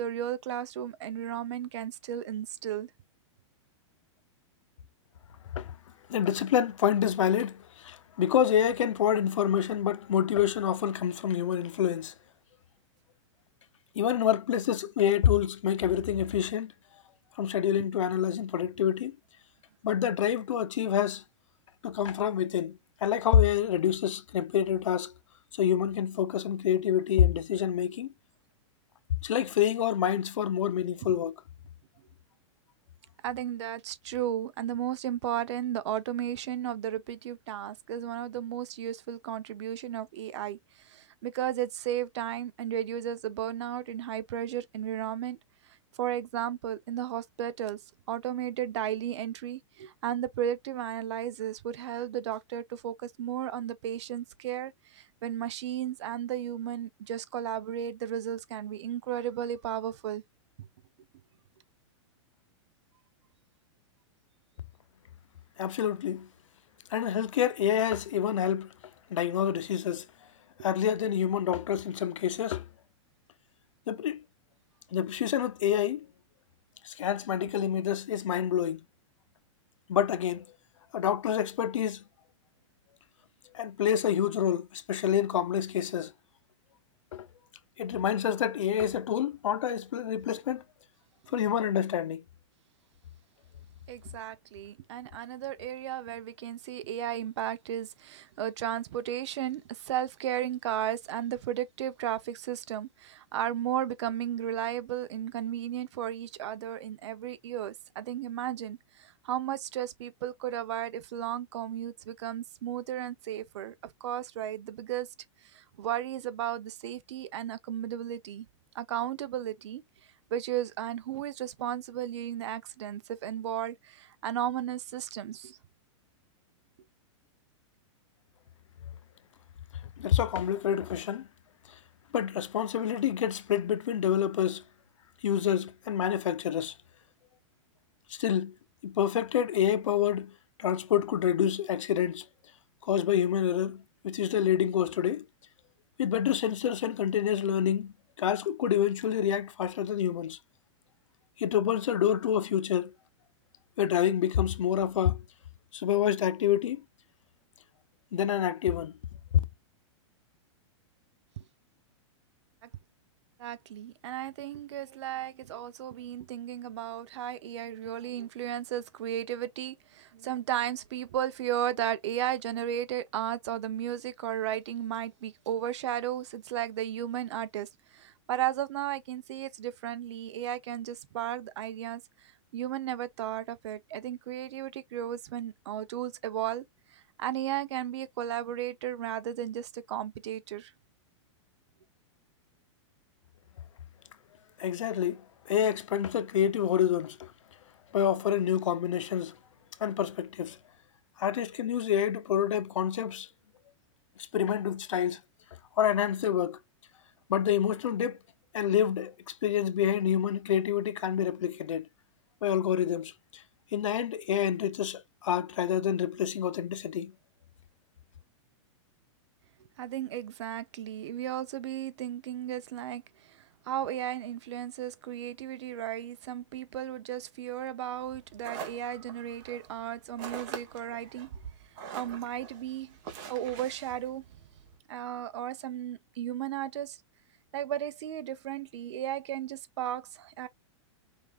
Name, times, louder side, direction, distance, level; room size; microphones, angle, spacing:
voice 1, 0.0-2.9 33.2-45.4 46.0-47.8 48.1-60.2 60.6-60.7 93.9-115.1 115.5-118.5 118.7-119.8 120.3-125.6 161.4-161.5 162.6-162.7 163.4-186.6 186.9-190.7 219.8-223.4 223.7-231.3 231.9-233.0 233.3-234.2 234.9-237.0 237.5-240.5, right 11 dB, 65° right, 1.0 m, -34 dB
voice 2, 6.1-12.1 14.0-16.7 17.4-19.2 19.8-21.2 21.8-25.1 25.5-28.1 29.2-31.3 65.6-66.3 66.9-68.7 69.1-70.1 70.6-72.6 73.9-74.2 74.9-76.1 76.8-78.8 79.9-80.4 80.9-82.0 83.5-86.1 87.1-87.3 87.8-90.6 91.3-92.2 130.0-131.3 132.1-134.6 135.2-136.7 138.1-138.5 138.8-140.3 140.6-142.3 142.8-145.2 146.0-150.4 151.4-152.9 153.8-155.2 155.7-156.8 158.1-158.9 159.3-159.4 194.6-197.3 197.9-199.4 199.8-200.6 201.2-203.3 204.3-205.2 205.8-206.6 207.3-208.2 208.5-211.9 212.4-213.4 213.7-217.1, left 9 dB, 80° left, 0.8 m, -27 dB
sound 1, 228.0-234.8, right 7 dB, 40° right, 1.7 m, -44 dB
5.2 x 3.8 x 2.5 m
hypercardioid pair, 145°, 16 cm